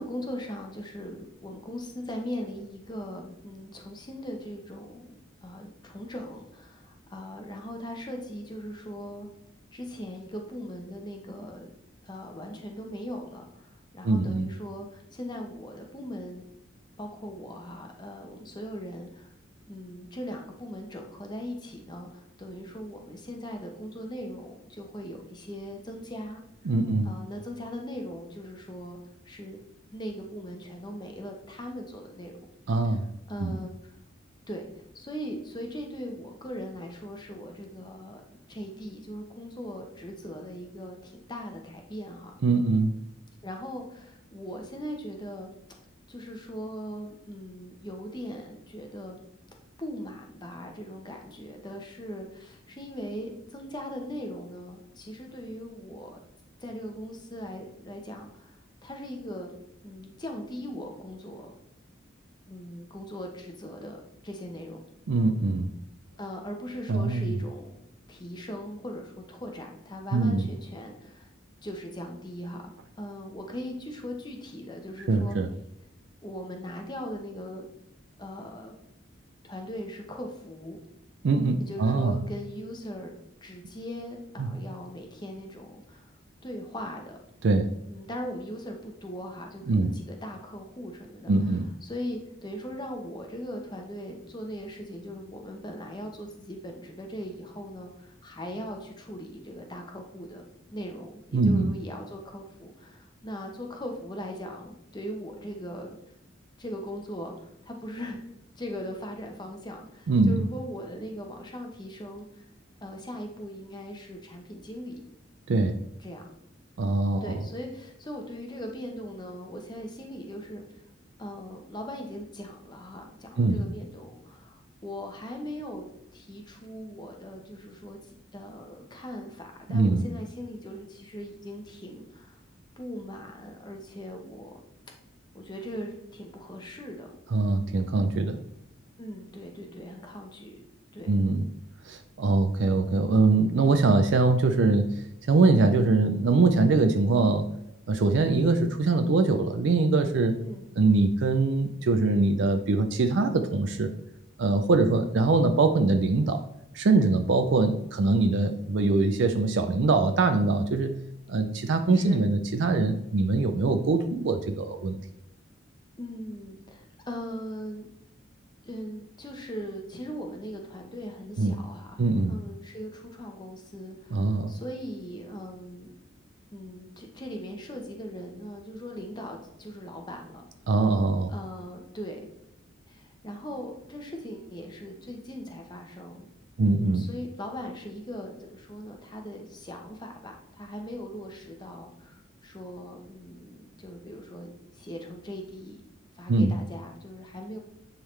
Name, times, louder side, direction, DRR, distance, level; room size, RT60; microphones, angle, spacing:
voice 1, 0.0-5.1 5.4-9.3 9.7-11.7 12.0-16.4 17.0-19.3 19.7-26.7 27.0-29.0 29.2-29.6 29.9-32.4 32.8-33.9 34.5-34.7 34.9-38.2 38.5-42.4 43.4-45.5 46.1-49.2 49.8-56.2 56.6-59.5 59.8-61.5 62.5-64.0 64.2-64.8 66.2-67.8 68.1-71.3 71.6-75.4 76.2-77.6 78.2-78.7 79.4-80.8 81.7-83.1 83.4-86.1 86.4-87.2 87.9-100.4 100.7-106.0 106.6-108.2 108.6-112.4 112.8-115.0 116.0-116.2 117.2-120.8 121.2-125.9 126.1-132.4 132.8-134.5 135.3-137.1 139.0-140.6 140.9-141.2 150.4-150.7 154.7-155.0 161.9-162.3 166.0-167.9 168.6-175.9 176.5-180.5 181.3-182.2 182.9-186.3 186.6-195.8 196.1-197.6, equal, 20° left, 2 dB, 0.9 m, -39 dB
voice 2, 14.0-14.5 26.7-27.1 32.7-33.1 33.4-33.6 42.4-43.0 65.1-65.7 66.9-67.4 70.1-70.4 75.1-75.5 81.2-82.2 84.4-84.6 87.4-87.7 89.7-89.9 91.3-91.7 101.3-101.7 110.1-110.5 115.5-115.8 116.8-117.3 123.4-123.6 129.7-130.0 137.3-138.4 141.1-141.4 141.9-145.0 145.3-147.5 147.9-150.4 150.8-153.9 154.4-156.4 156.7-161.0 161.3-165.0 171.4-171.6 172.0-172.4 174.1-174.5 180.7-181.3 186.6-187.0 196.3-196.5, right 3 dB, 70° right, 8 dB, 0.4 m, -23 dB
9.9 x 3.7 x 3.2 m, 0.85 s
head